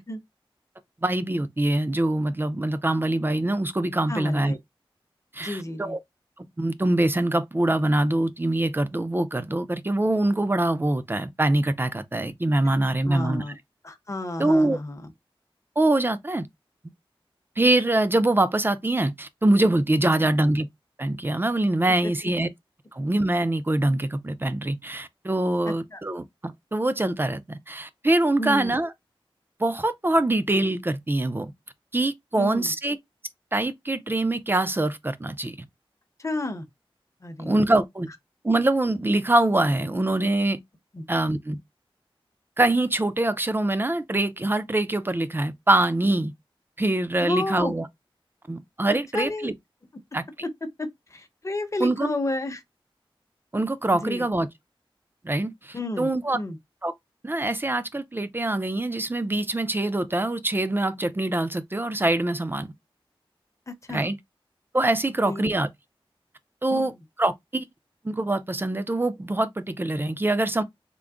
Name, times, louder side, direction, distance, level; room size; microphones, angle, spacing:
voice 1, 1.0-4.5 5.3-6.0 6.4-13.4 14.4-14.8 15.8-16.5 17.6-20.7 21.0-22.5 22.9-28.9 29.6-31.5 31.9-33.0 33.5-35.6 37.4-38.1 38.4-40.6 41.1-41.6 42.6-46.3 46.8-47.8 48.5-49.5 50.1-50.2 51.8-52.1 53.5-54.5 55.2-56.4 56.8-56.9 57.2-62.7 63.9-64.1 64.7-65.7 66.6-66.9 67.2-67.7 68.0-70.6, right 1 dB, 20° right, 0.5 m, -24 dB
voice 2, 4.1-4.6 5.4-6.0 13.1-13.6 13.8-15.1 20.0-20.3 22.0-22.1 25.7-26.0 28.4-28.8 32.3-32.7 36.2-36.7 37.2-37.6 40.9-41.0 47.2-47.8 48.9-49.5 50.8-52.6 53.9-54.3 55.7-56.6 63.7-64.1 65.3-65.5 66.7-66.8, left 2 dB, 30° left, 0.7 m, -31 dB
3.7 x 2.0 x 3.5 m
wide cardioid pair, 75°, 9 cm